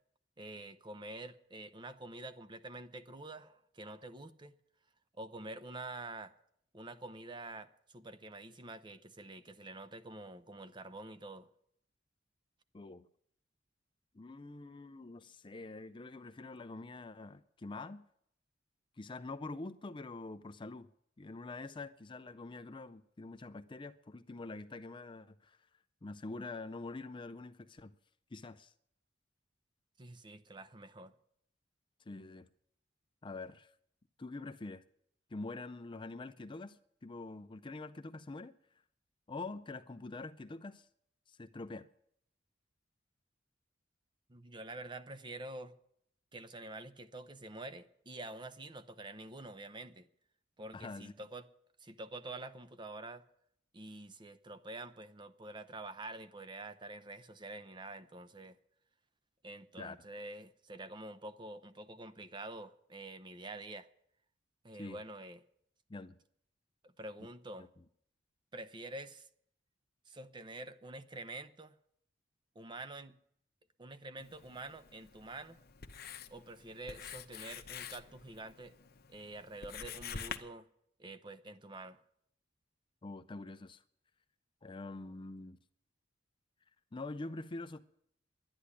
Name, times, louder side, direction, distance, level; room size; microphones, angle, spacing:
voice 1, 0.4-4.5 5.2-6.3 6.7-11.5 30.0-31.1 44.3-45.7 46.3-50.1 50.6-51.5 51.8-53.2 53.7-58.6 59.4-63.9 64.6-65.4 66.8-67.7 68.5-69.3 70.1-71.8 72.5-73.2 73.8-75.6 76.3-78.7 79.1-80.7 81.0-82.0, right 2 dB, 25° right, 0.7 m, -47 dB
voice 2, 12.7-13.1 14.1-18.0 19.0-20.9 21.2-25.6 26.0-27.9 28.3-28.7 32.1-32.5 33.2-33.7 34.2-34.8 35.3-38.6 39.3-40.9 41.3-41.9 50.7-51.1 59.8-60.0 64.8-65.0 65.9-66.2 67.6-67.7 83.0-83.8 84.6-85.6 86.9-87.8, left 3 dB, 25° left, 0.5 m, -45 dB
Writing, 74.2-80.4, left 7 dB, 55° left, 0.8 m, -47 dB
11.5 x 10.0 x 9.8 m
head